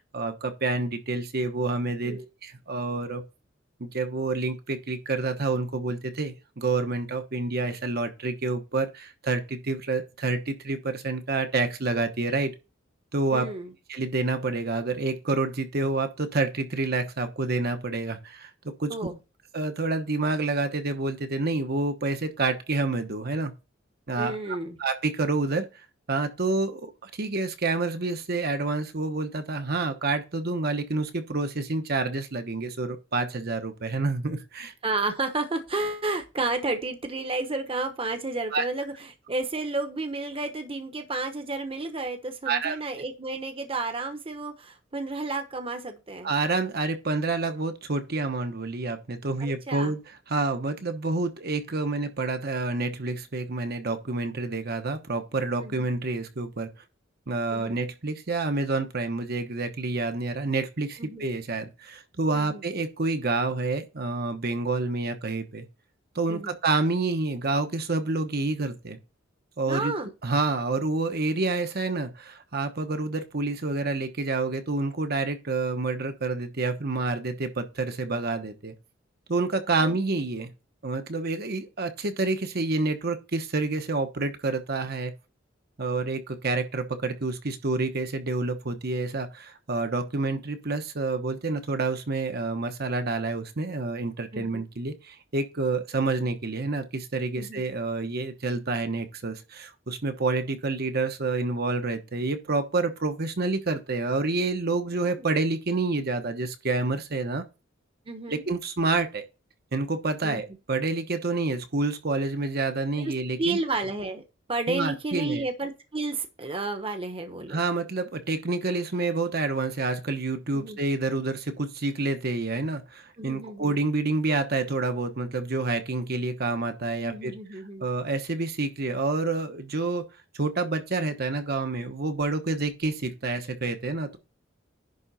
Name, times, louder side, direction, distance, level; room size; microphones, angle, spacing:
voice 1, 0.1-3.2 3.8-12.5 13.1-13.5 13.9-18.5 18.8-19.1 19.5-23.5 24.1-24.4 24.8-25.7 26.1-34.7 38.5-38.6 42.5-42.8 46.2-50.0 50.3-56.7 57.3-65.7 66.1-69.0 69.6-69.9 70.2-78.7 79.3-80.5 80.8-85.1 85.8-107.4 108.3-109.2 109.7-113.6 114.7-115.4 117.5-130.0 130.4-134.2, right 3 dB, 55° right, 1.1 m, -28 dB
voice 2, 13.3-13.7 18.9-19.2 24.2-24.8 34.8-38.9 39.3-46.3 49.4-49.9 55.6-55.9 57.5-57.8 61.0-61.3 62.3-62.6 66.3-66.6 69.7-70.1 79.8-79.9 94.3-94.6 97.4-97.6 105.2-105.3 108.1-108.4 110.2-110.4 112.9-113.1 113.4-114.2 114.5-117.6 120.5-120.8 123.2-123.8 127.0-127.9, right 2 dB, 30° right, 1.0 m, -31 dB
10.5 x 3.8 x 5.5 m
head